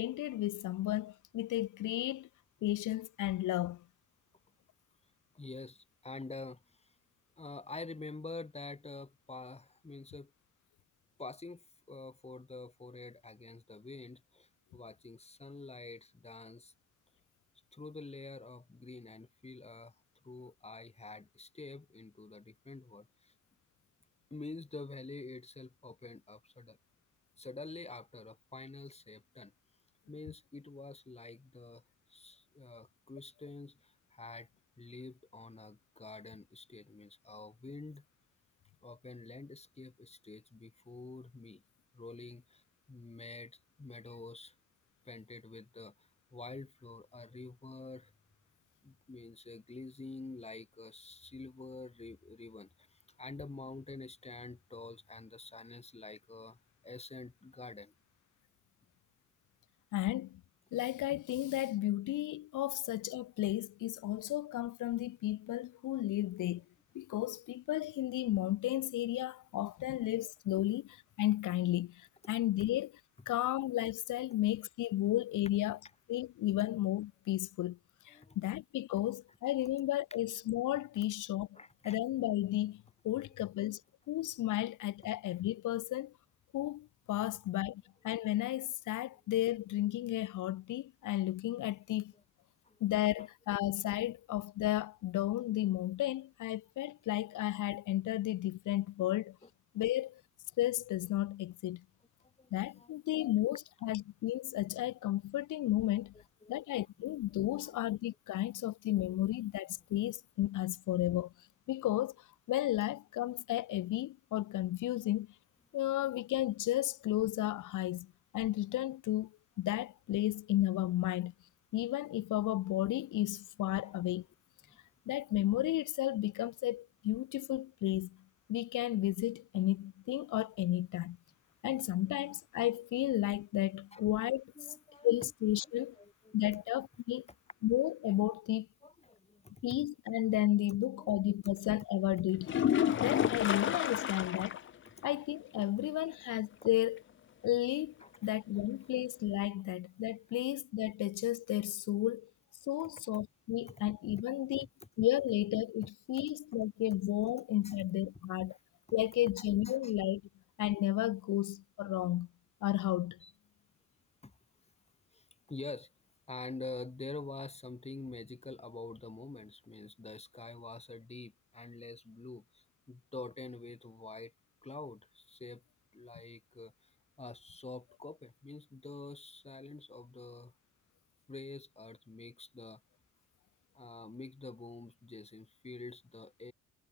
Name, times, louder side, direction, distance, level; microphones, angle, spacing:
voice 1, 0.0-2.3 2.6-3.8 59.9-60.4 60.7-66.6 66.9-72.9 73.3-75.8 76.1-77.8 78.0-81.5 81.8-83.8 84.1-86.1 86.5-92.1 92.8-99.4 99.7-100.2 100.6-101.8 102.5-106.1 106.5-115.3 115.7-118.1 118.3-119.3 119.6-121.3 121.7-124.2 125.1-128.2 128.5-131.2 131.6-134.5 135.0-136.0 136.3-137.3 137.6-138.7 139.6-142.6 143.0-144.6 145.0-147.0 147.4-147.9 148.2-152.3 152.7-154.7 155.0-158.6 158.9-160.2 160.6-162.3 162.6-163.2, left 14 dB, 80° left, 2.1 m, -33 dB
voice 2, 5.3-6.9 7.4-10.3 11.2-16.7 17.7-19.9 20.2-23.3 24.3-26.8 27.4-29.5 30.1-31.8 32.1-34.5 34.8-38.0 38.8-41.6 41.9-42.6 42.9-44.5 45.0-48.1 48.8-56.6 56.8-57.9 78.1-78.4 81.6-82.0 83.1-83.3 92.1-92.2 92.6-92.8 99.4-99.5 102.2-103.3 105.8-105.9 106.4-106.6 107.5-107.8 109.2-109.3 124.7-124.8 133.9-134.0 134.6-135.3 135.6-135.7 136.0-136.5 138.8-139.8 141.0-141.1 142.9-143.0 146.6-146.7 148.0-148.1 150.3-150.4 153.7-153.8 157.6-157.8 159.4-159.9 163.2-163.3 164.2-164.3 165.1-165.9 166.3-174.3 174.6-175.6 175.9-180.5 181.3-182.8 183.7-186.5, left 3 dB, 20° left, 5.8 m, -47 dB
sound 1, 142.4-144.7 145.0-145.1 145.6-145.7 149.4-149.5, left 10 dB, 40° left, 0.5 m, -30 dB
cardioid pair, 90°, 30 cm